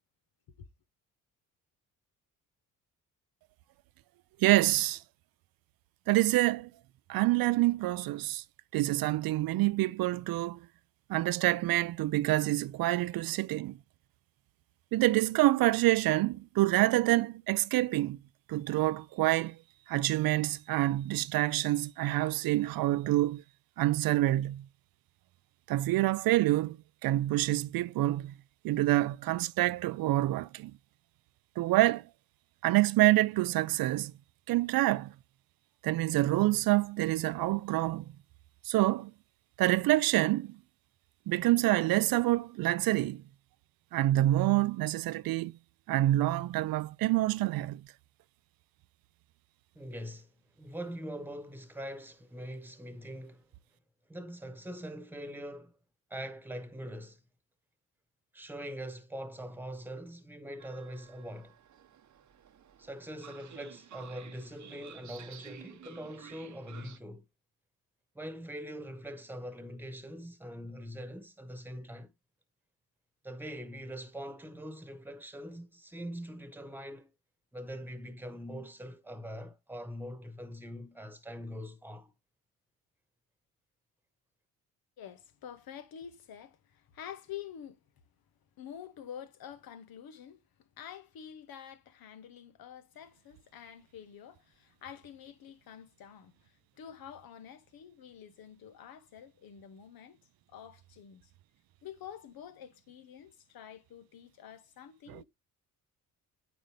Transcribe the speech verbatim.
Yes, that is a unlearning process. It is something many people to understatement to because it's required to sitting with the discomfortation to rather than escaping to throughout quiet achievements and distractions. I have seen how to unsurveilled. The fear of failure can pushes people into the constant overworking. To while unexpected to success can trap. That means the roles of there is an outgrown. So the reflection becomes a less about luxury and the more necessity and long term of emotional health. Yes. What you about describes makes me think that success and failure act like mirrors, showing us parts of ourselves we might otherwise avoid. Success reflects our discipline and opportunity, but also our ego, while failure reflects our limitations and resilience at the same time. The way we respond to those reflections seems to determine whether we become more self aware or more defensive as time goes on. Yes, perfectly said. As we m- move towards a conclusion, I feel that handling a success and failure ultimately comes down to how honestly we listen to ourselves in the moments of change. Because both experience try to teach us something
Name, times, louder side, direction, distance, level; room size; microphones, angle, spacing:
voice 1, 4.4-5.0 6.1-6.7 7.1-8.4 8.7-10.6 11.1-13.8 14.9-18.2 18.5-19.6 19.9-23.4 23.8-24.7 25.7-26.8 27.0-28.4 28.6-30.7 31.6-32.1 32.6-34.1 34.5-35.1 35.8-38.0 38.7-39.1 39.6-40.6 41.3-43.2 43.9-45.5 45.9-47.8 105.1-105.2, right 17 dB, 65° right, 0.5 m, -27 dB
voice 2, 49.7-53.5 54.1-55.8 56.1-57.2 58.3-61.6 62.8-67.2 68.1-72.1 73.2-77.1 77.5-82.1, equal, 5° right, 1.4 m, -43 dB
Train, 60.6-67.0, right 8 dB, 50° right, 1.0 m, -52 dB
voice 3, 85.0-87.8 88.6-100.2 100.5-101.2 101.8-105.2, left 9 dB, 65° left, 1.3 m, -48 dB
9.2 x 4.1 x 3.4 m
supercardioid pair, 65°, 38 cm